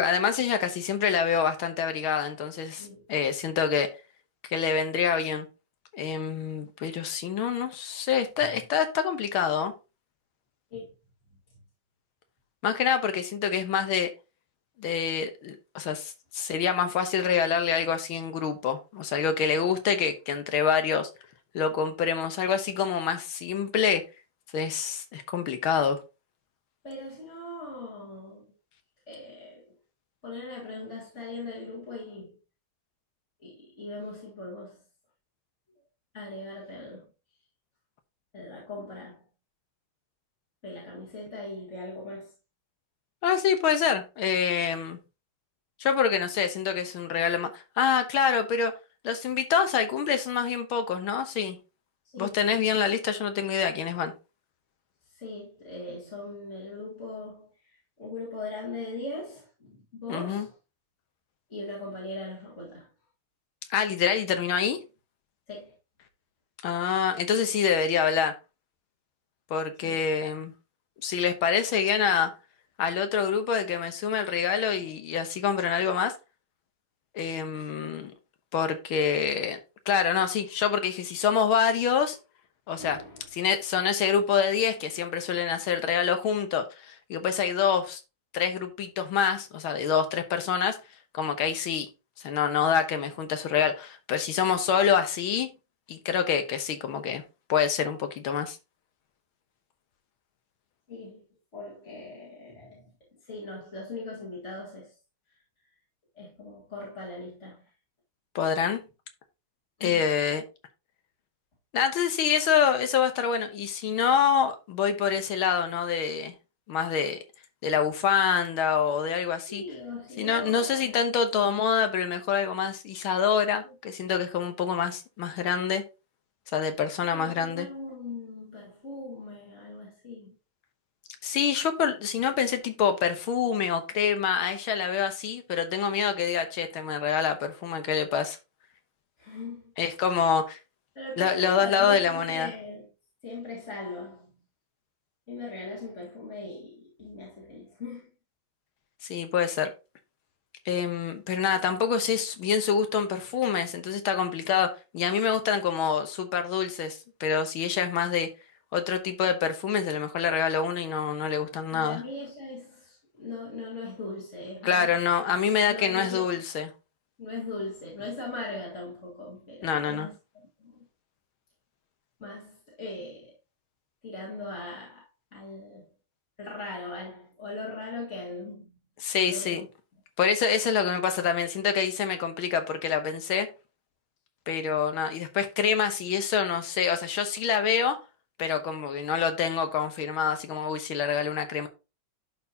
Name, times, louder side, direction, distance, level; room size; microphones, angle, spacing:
voice 1, 0.0-3.9 4.5-5.5 5.9-9.7 12.6-14.1 14.8-21.1 21.5-24.0 24.5-26.0 43.2-45.0 45.8-48.7 49.0-51.6 52.2-54.1 60.1-60.5 63.7-64.8 66.6-68.3 69.5-70.5 71.0-72.3 72.8-76.1 77.1-78.1 78.5-79.6 79.9-82.2 82.7-83.0 83.3-88.0 88.3-90.8 91.1-91.9 92.2-95.5 95.9-97.2 97.5-98.6 108.3-108.8 109.8-110.4 111.7-116.3 116.7-117.2 117.6-119.6 120.2-125.8 126.5-127.7 131.2-138.4 139.8-140.6 141.2-142.5 149.0-149.7 150.6-158.3 158.7-162.0 164.6-166.7 169.6-170.1 179.0-179.6 180.2-183.5 184.5-188.0 188.4-191.7, left 7 dB, 80° left, 1.8 m, -26 dB
voice 2, 2.7-3.1 8.4-8.6 10.7-10.9 26.8-28.6 29.1-29.8 30.2-32.4 33.4-34.8 35.8-35.9 36.1-37.1 38.3-39.2 40.6-42.3 52.0-52.5 55.1-60.6 61.5-62.9 65.5-65.8 69.8-70.0 74.8-74.9 77.6-77.9 82.8-83.2 100.9-101.3 101.5-105.0 105.3-105.4 106.1-107.6 109.8-110.1 119.5-121.6 123.6-123.7 127.1-130.4 139.2-139.7 141.0-142.9 143.2-144.4 145.3-148.1 161.7-165.0 165.7-166.4 167.2-170.9 172.2-173.4 174.0-175.9 176.4-178.8 179.2-179.7, left 2 dB, 35° left, 2.1 m, -40 dB
11.0 x 4.4 x 2.8 m
omnidirectional pair, 2.3 m